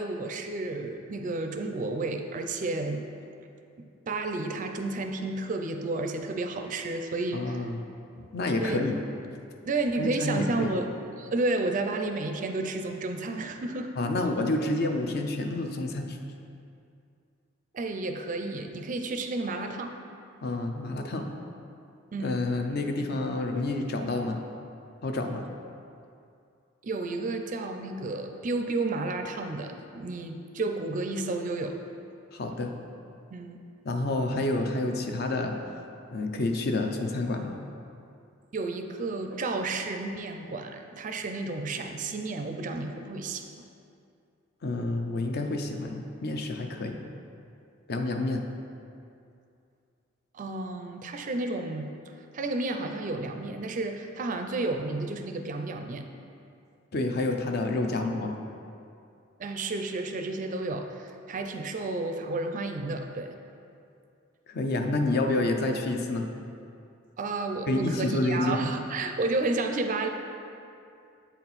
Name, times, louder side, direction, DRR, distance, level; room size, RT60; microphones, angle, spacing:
voice 1, 0.0-3.0 4.1-7.6 8.6-8.8 9.7-10.9 11.2-13.9 17.7-20.0 22.1-22.4 26.8-31.8 33.3-33.6 38.5-43.5 50.3-51.9 52.3-56.1 59.4-63.3 67.2-70.1, right 2 dB, 40° right, 5 dB, 0.4 m, -31 dB
voice 2, 7.3-7.8 8.2-9.0 10.0-10.7 14.0-16.2 20.4-21.3 22.2-24.4 25.0-25.5 32.3-32.7 33.8-35.6 36.1-37.6 44.6-47.0 47.9-48.4 56.9-58.3 64.5-66.3 67.7-68.7, left 2 dB, 50° left, 4 dB, 0.5 m, -29 dB
8.0 x 4.4 x 4.0 m, 2.5 s
head